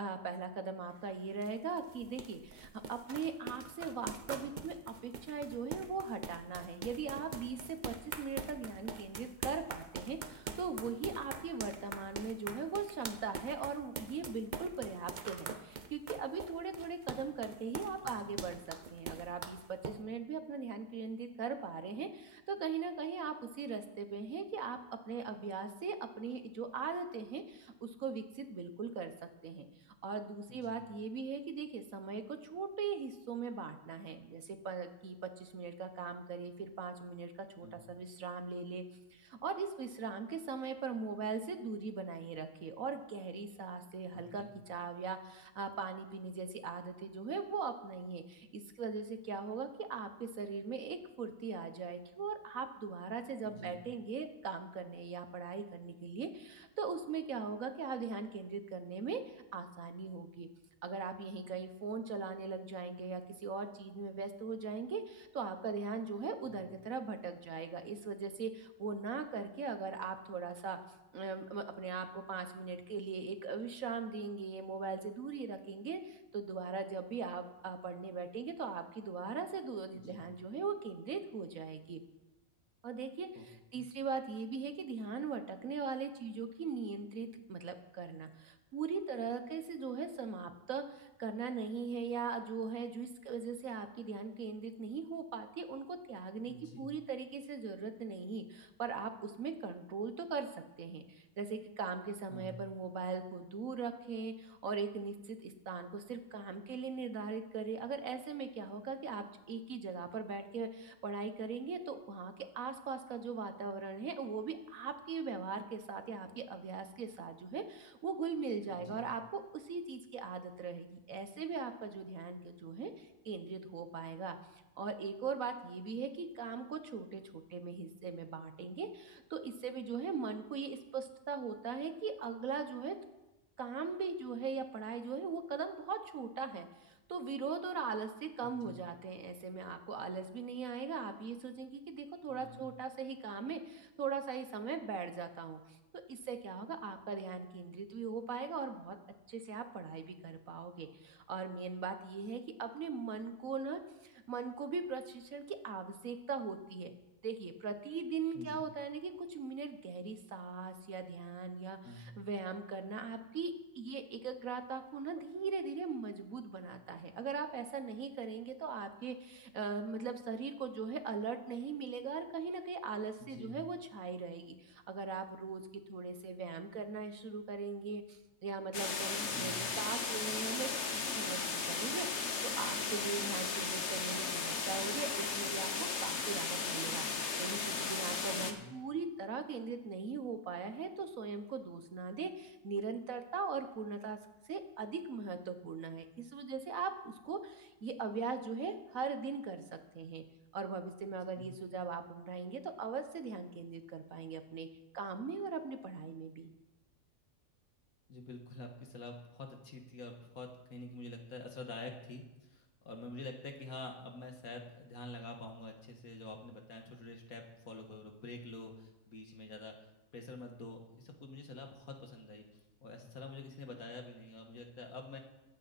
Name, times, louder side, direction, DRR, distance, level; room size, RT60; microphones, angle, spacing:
voice 1, 0.0-24.8 25.1-29.1 29.4-29.6 30.0-38.8 39.1-60.5 60.8-70.8 71.1-82.0 82.8-100.5 100.8-124.4 124.8-132.9 133.6-145.6 146.1-149.0 149.3-156.9 157.2-175.6 175.9-182.3 182.6-194.2 194.5-199.6 199.9-200.2 200.5-204.7 204.9-206.5, right 5 dB, 75° right, 9 dB, 1.5 m, -40 dB
sound 1, 0.9-19.9, right 5 dB, 40° right, 0.8 m, -44 dB
voice 2, 30.5-30.8 37.6-37.8 44.1-44.5 53.4-53.8 66.4-66.6 80.0-80.2 83.4-83.5 83.7-83.9 96.5-96.9 102.3-102.6 118.7-119.1 138.6-138.8 142.3-142.7 158.3-158.6 161.8-162.1 173.2-173.6 179.3-179.6 188.4-188.7 201.4-201.6 208.1-219.8 220.1-225.2, left 2 dB, 90° left, 4 dB, 2.1 m, -48 dB
sound 2, 178.7-188.5, left 4 dB, 55° left, 1.4 m, -36 dB
22.5 x 8.7 x 4.2 m, 0.99 s
omnidirectional pair, 1.4 m